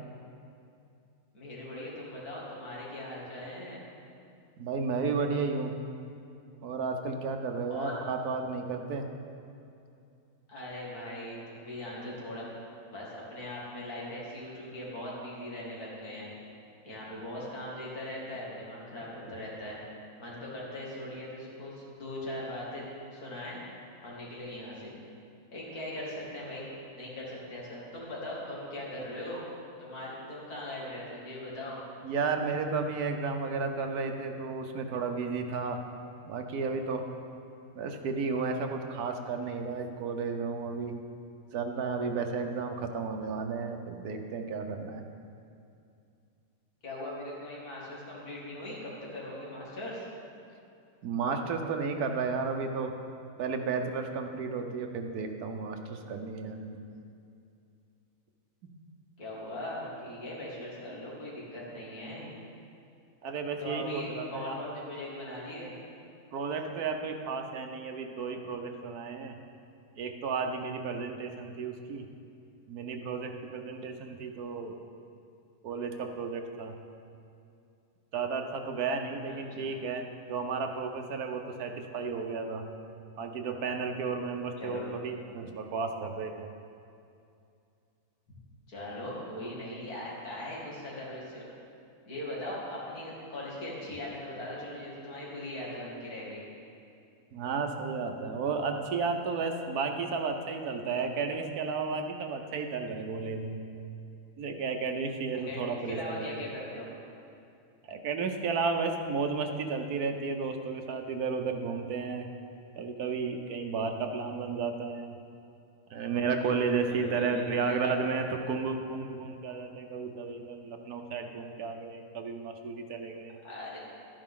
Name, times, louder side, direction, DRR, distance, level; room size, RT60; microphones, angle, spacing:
voice 1, 1.3-3.8 7.7-8.0 10.5-12.5 12.9-16.3 16.8-19.8 20.2-23.6 24.0-24.9 25.5-26.7 26.9-29.4 29.8-31.8 46.8-50.0 59.2-62.3 63.6-65.8 79.5-79.7 84.6-84.9 88.7-91.5 92.1-96.4 105.4-106.9 116.9-118.0 123.4-123.8, left 1 dB, 75° left, -6 dB, 2.9 m, -40 dB
voice 2, 4.6-5.7 6.6-9.0 32.0-35.8 36.2-37.0 37.7-41.0 41.5-45.0 51.0-52.9 53.4-56.8 58.6-58.7 63.2-64.6 66.3-69.4 70.0-72.1 72.7-74.8 75.6-76.8 78.1-82.7 83.2-86.5 97.3-103.6 104.4-106.3 107.9-112.3 112.8-115.2 115.9-123.4, right 4 dB, 90° right, 4 dB, 1.3 m, -33 dB
12.0 x 10.5 x 3.8 m, 2.5 s
omnidirectional pair, 1.6 m